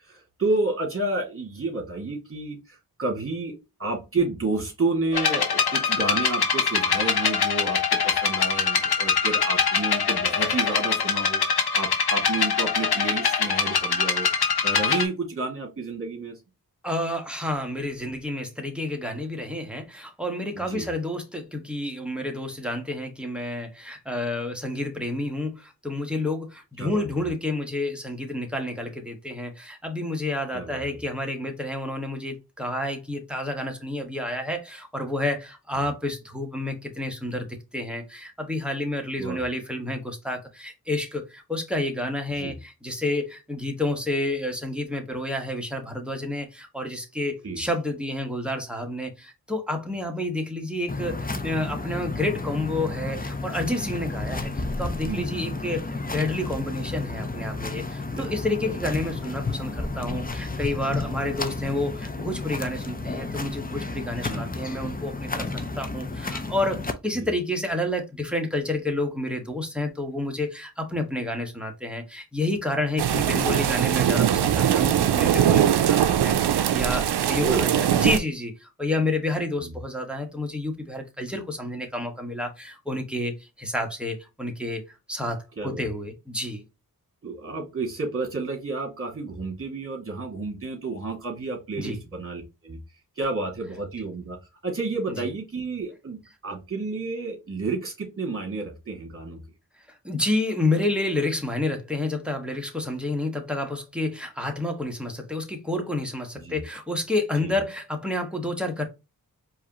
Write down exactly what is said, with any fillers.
तो अच्छा ये बताइए कि कभी आपके दोस्तों ने कुछ गाने आपको सुझाए हों जो आपको पसंद आए हों और फिर आपने उनको बहुत ही ज़्यादा सुना हो, आप आपने उनको अपने प्लेलिस्ट में ऐड कर लिया हो। अ, रहे हैं कुछ गाने आपकी ज़िंदगी में ऐसे? अ, हाँ, मेरी ज़िंदगी में इस तरीके के गाने भी रहे हैं और मेरे काफ़ी जी। सारे दोस्त क्योंकि मेरे दोस्त जानते हैं कि मैं अ, संगीत प्रेमी हूँ, तो मुझे लोग क्या बात है! ढूँढ-ढूँढ के मुझे संगीत निकाल-निकाल के देते हैं। अभी मुझे याद क्या आता बात है है! कि हमारे एक मित्र हैं, उन्होंने मुझे कहा है कि ये ताज़ा गाना सुनिए, अभी आया है और वो है आप इस धूप में कितने सुंदर दिखते हैं। अभी हाल ही में रिलीज़ होने वाह! वाली फ़िल्म है गुस्ताख इश्क, उसका ये गाना है जी, जिसे गीतों से अ, संगीत में पिरोया है विशाल भारद्वाज ने और जिसके जी। शब्द दिए हैं गुलज़ार साहब ने। तो अपने आप में ये देख लीजिए एक अ, अपने आप में ग्रेट कॉम्बो है और अरिजीत सिंह ने गाया है। तो आप देख लीजिए एक डेडली कॉम्बिनेशन है अपने आप में ये। तो इस तरीके के गाने मैं सुनना पसंद करता हूँ। कई बार हमारे दोस्त हैं वो भोजपुरी गाने सुनते हैं, तो मुझे भोजपुरी गाने सुनाते हैं, मैं उनको अपनी तरफ रखता हूँ। और इसी तरीके से अलग-अलग डिफरेंट कल्चर के लोग मेरे दोस्त हैं, तो वो मुझे अपने-अपने गाने सुनाते हैं। यही कारण है कि बंगाली गाने मैं ज़्यादा पसंद करता हूँ क्योंकि मेरे बंगाली दोस्त काफ़ी हैं या यूँ कहा जाए जी, जी, जी। और या मेरे बिहारी दोस्त बहुत ज़्यादा हैं, तो मुझे यूपी बिहार के कल्चर को समझने का मौका मिला, उनके हिसाब से, उनके साथ क्या होते बात हुए। जी। तो आप इससे पता चल रहा है कि आप काफ़ी घूमते भी हैं और जहाँ घूमते हैं तो वहाँ का भी आप जी। प्लेलिस्ट बना लेते हैं। क्या बात है, बहुत ही उम्दा। अच्छा ये जी। बताइए कि अ, आपके लिए लिरिक्स कितने मायने रखते हैं गानों के? जी, मेरे लिए लिरिक्स मायने रखते हैं, जब तक आप लिरिक्स को समझेंगे नहीं, तब तक आप उसकी आत्मा को नहीं समझ सकते, उसकी कोर को नहीं समझ जी, सकते, उसके जी। अंदर अपने आप को दो चार क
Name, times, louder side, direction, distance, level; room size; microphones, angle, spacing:
voice 1, 0.0-11.4 11.7-14.3 14.6-16.4 20.6-20.9 26.8-27.2 30.5-30.8 39.2-39.4 42.4-42.5 47.4-47.6 55.0-55.3 58.2-58.3 64.3-64.5 67.1-67.3 77.4-77.7 79.6-79.7 85.6-85.8 87.2-92.8 93.2-94.4 94.6-99.4 106.4-106.6 107.4-107.5, right 3 dB, 35° right, 2.2 m, -30 dB
sound 1, 5.1-15.1, left 6 dB, 75° left, 0.9 m, -23 dB
voice 2, 16.8-84.8 85.1-86.6 91.8-92.0 100.0-108.8, left 1 dB, 5° right, 1.4 m, -29 dB
sound 2, 50.9-66.9, left 3 dB, 20° left, 0.8 m, -32 dB
sound 3, 73.0-78.2, right 10 dB, 90° right, 0.5 m, -21 dB
4.7 x 2.9 x 2.9 m
cardioid pair, 45°, 38 cm